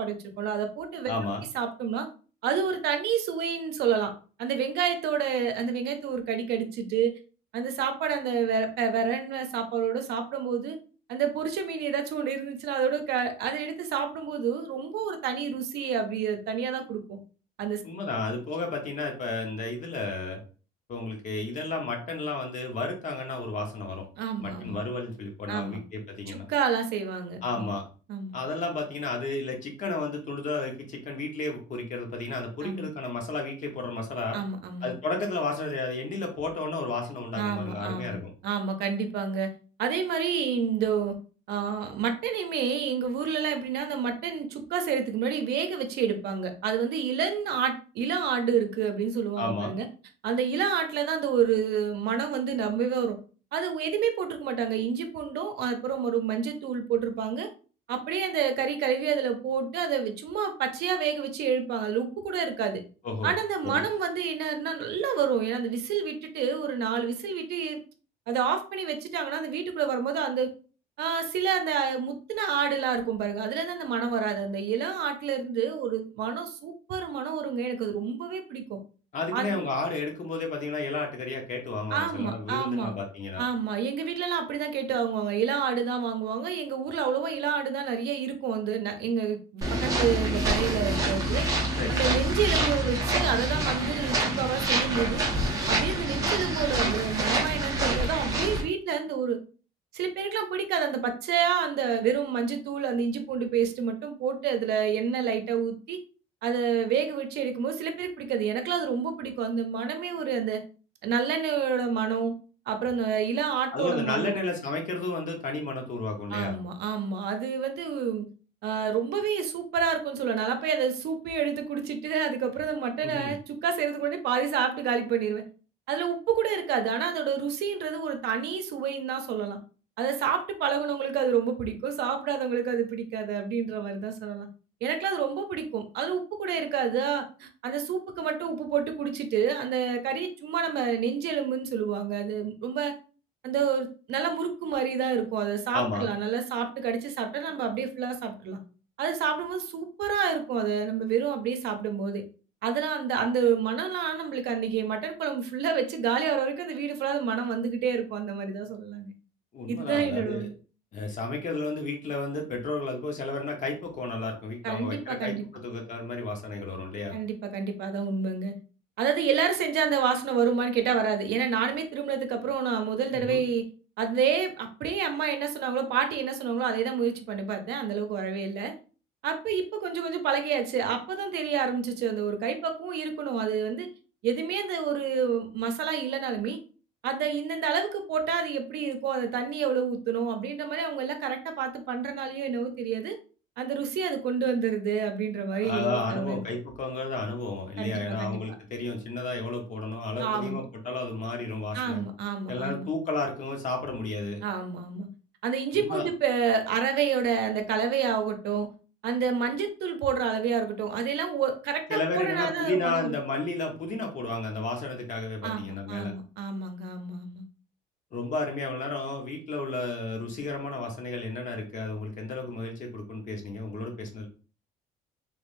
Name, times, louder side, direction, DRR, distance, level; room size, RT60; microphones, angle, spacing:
voice 1, 0.0-1.1 1.5-2.1 2.4-4.1 4.4-7.2 7.5-10.8 11.1-17.2 17.6-17.8 24.2-24.8 25.5-25.8 26.3-27.7 28.1-28.4 32.6-32.9 34.3-34.9 37.3-38.2 38.4-39.5 39.8-41.2 41.5-49.9 50.2-53.2 53.5-57.5 57.9-62.8 63.2-67.8 68.3-70.5 71.0-78.8 79.3-79.6 81.9-82.9 83.4-91.5 91.9-95.3 95.7-99.4 99.9-106.0 106.4-110.6 111.0-112.3 112.7-114.4 116.3-118.3 118.6-125.4 125.9-129.6 130.0-134.5 134.8-142.9 143.4-148.6 149.0-152.2 152.6-159.1 159.7-160.5 164.6-165.4 167.1-168.5 169.0-173.6 174.0-178.7 179.2-183.9 184.2-186.6 187.0-193.2 193.6-196.4 197.8-198.4 200.2-200.6 201.7-202.9 204.4-205.1 205.4-208.7 209.0-213.1 215.4-217.5, right 7 dB, 75° right, 7 dB, 0.7 m, -29 dB
voice 2, 1.1-1.5 17.8-20.4 20.9-24.1 24.4-26.5 27.4-27.8 28.3-34.4 34.8-38.3 49.4-49.8 63.0-63.3 63.6-63.8 79.1-83.4 91.8-92.2 113.7-116.6 123.0-123.3 145.7-146.1 159.5-160.5 160.9-167.2 173.1-173.4 195.5-202.0 202.5-204.4 205.7-206.1 211.9-216.1 218.1-224.3, left 3 dB, 50° left, 2 dB, 1.1 m, -32 dB
sound 1, 89.6-98.6, right 1 dB, 20° right, 1.0 m, -27 dB
3.4 x 3.3 x 2.6 m, 0.36 s
cardioid pair, 110°, 17 cm